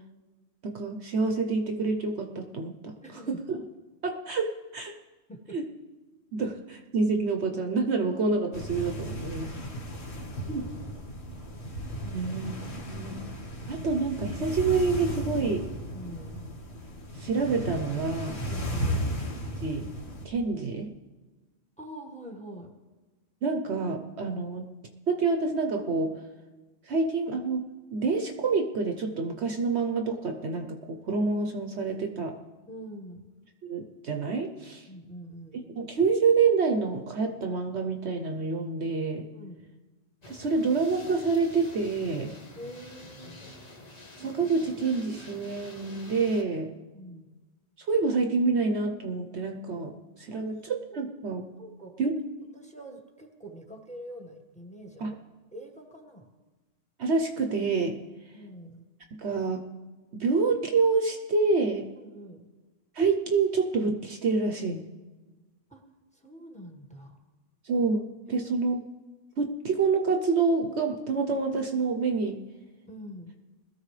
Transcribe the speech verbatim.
なんか幸せでいてくれてよかったと思った。ど親戚のおばちゃん、なんなら向こうなかったら死ぬだと思いました。あとなんか久しぶりにすごい調べたのは、ケンジああ、はいはい。なんか、あの、きっかけは私なんかこう、最近、あの、電子コミックでちょっと昔の漫画とかってなんかこう、プロモーションされてたうん。じゃない。うんうんで、きゅうじゅうねんだいの流行った漫画みたいなの読んで、うん。うん。でそれドラマ化されてて、へえ。坂口健二主演で、うん。そういえば最近見ないなと思って、なんか調べ、ちょっとなんか、なんかびゅ私は結構見かけるようなイメージああ、る。映画かな。らしくて、うん。なんか、病気をして、うんうん。最近ちょっと復帰してるらしい。あ、そうなんだ。そう。で、その、復帰後の活動がたまたま私の目にうん。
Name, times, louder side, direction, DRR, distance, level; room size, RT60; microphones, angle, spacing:
voice 1, 0.6-2.9 3.5-3.6 4.0-4.9 5.5-5.7 6.3-9.6 10.5-10.7 12.1-12.5 12.8-13.2 13.7-15.6 17.1-18.4 19.6-19.8 20.2-20.9 23.4-24.7 25.1-26.2 26.9-27.6 27.9-32.3 33.7-34.8 35.8-39.3 40.3-42.3 44.2-46.7 47.9-49.9 50.2-51.4 52.0-52.1 55.0-55.1 57.0-58.0 59.2-59.6 60.1-61.9 62.9-64.8 67.6-68.8 69.4-72.4, right 4 dB, 60° right, 5 dB, 1.1 m, -27 dB
voice 2, 3.0-3.4 5.3-5.6 12.0-12.3 15.9-16.4 18.5-19.0 21.8-22.7 32.7-33.2 34.9-35.6 39.3-39.6 42.6-43.5 46.9-47.3 50.3-50.4 50.9-51.1 51.6-51.9 52.5-55.1 55.5-56.3 58.3-58.8 62.0-62.5 65.7-65.8 66.1-67.2 68.2-68.5 72.9-73.3, equal, 5° left, 2 dB, 1.4 m, -44 dB
sound 1, 8.5-20.3, equal, 55° left, 1.8 m, -35 dB
sound 2, 40.2-46.4, left 2 dB, 30° left, 1.4 m, -48 dB
21.0 x 14.0 x 3.3 m, 1.3 s
omnidirectional pair, 1.4 m